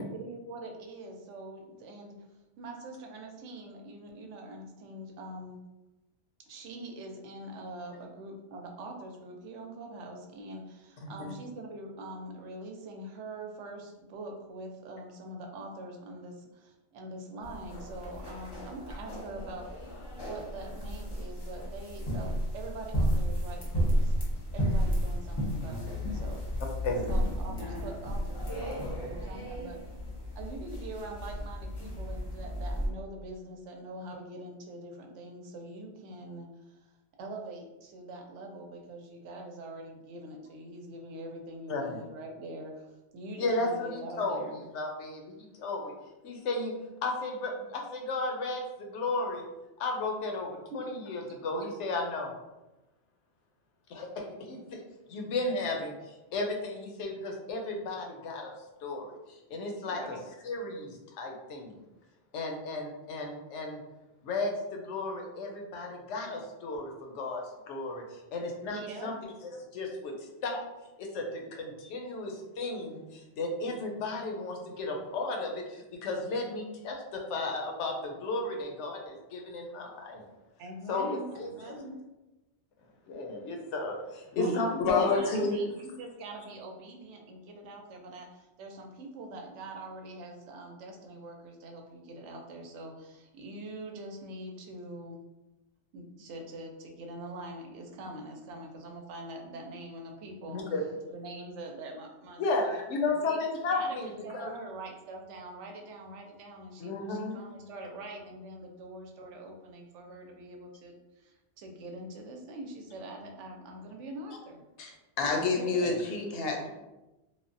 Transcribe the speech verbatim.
It is what it is. So, and my sister Ernestine, you know, you know Ernestine, um, she is in a, a group, uh, the authors group here on Clubhouse, and um, Okay. she's going to be um, releasing her first book with um, some of the authors on this in this line. So um, I'm going to ask her about what that name is, but they uh, everybody on there is writing books. Everybody's doing something about it. So it's Okay. called the Authors Club, Authors Club or something. But uh, you need to be around like-minded people and that, that know the business, that know how to get into different things, so you can elevate to that level because you God has already given it to you. He's giving you everything you Right. need right there. You just Yeah, need to that's what get it he out told there. me about, baby. He told me. He said you. I said, but I said, God, rags to glory. I wrote that over twenty years ago. He said, I know. He said, you've been having everything. He said because everybody got a story, and it's like a Right. series type thing. And and and and rags to glory. Everybody got a story for God's glory, and it's not Yeah. something that's just would stop. It's a the continuous thing that everybody wants to get a part of it because let me testify about the glory that God has given in my life. So it's, Amen. it's Amen. yeah, it's uh, it's something that Robert You just, T. you just gotta be obedient and get it out there. But I, there's some people that God already has um, destiny workers to help you get it out there. So you just need to to to to get in alignment. It's coming. It's coming because I'm gonna find that that name and the people, okay. the names that that my, my Yeah, sister you know Ernestine. something I helped had me to tell because her to write stuff down, write it down, write it down, and she she hmm finally started writing, and then the doors started opening for her to be able to to get into this thing. She said, I, I'm, I'm going to be an author. I'll give you a cheat hack.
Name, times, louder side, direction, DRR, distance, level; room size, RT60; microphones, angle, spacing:
voice 1, 0.1-2.1 2.6-5.6 6.5-19.7 20.2-24.2 24.5-26.4 26.9-29.8 30.4-36.9 37.2-44.6 50.7-50.8 51.3-51.4 59.9-60.2 68.7-69.1 80.6-82.0 84.4-95.2 95.9-100.6 101.1-103.4 103.7-114.6, right 2 dB, 85° right, 2 dB, 0.9 m, -44 dB
sound 1, 17.4-32.9, equal, 30° left, 0.6 m, -33 dB
voice 2, 41.7-42.0 43.4-45.9 46.2-46.7 47.0-49.4 49.8-52.3 53.9-54.8 55.1-58.5 58.8-59.2 59.5-60.2 60.4-61.8 62.3-63.8 64.2-69.1 69.4-70.6 71.0-80.2 80.9-81.9 83.1-85.1 100.5-100.8 102.4-104.5 106.8-107.4 115.3-116.0, left 2 dB, 85° left, 1 dB, 0.9 m, -34 dB
voice 3, 84.8-85.6 114.8-116.7, left 3 dB, 65° left, 2 dB, 0.7 m, -29 dB
3.3 x 2.0 x 2.5 m, 1.0 s
omnidirectional pair, 1.2 m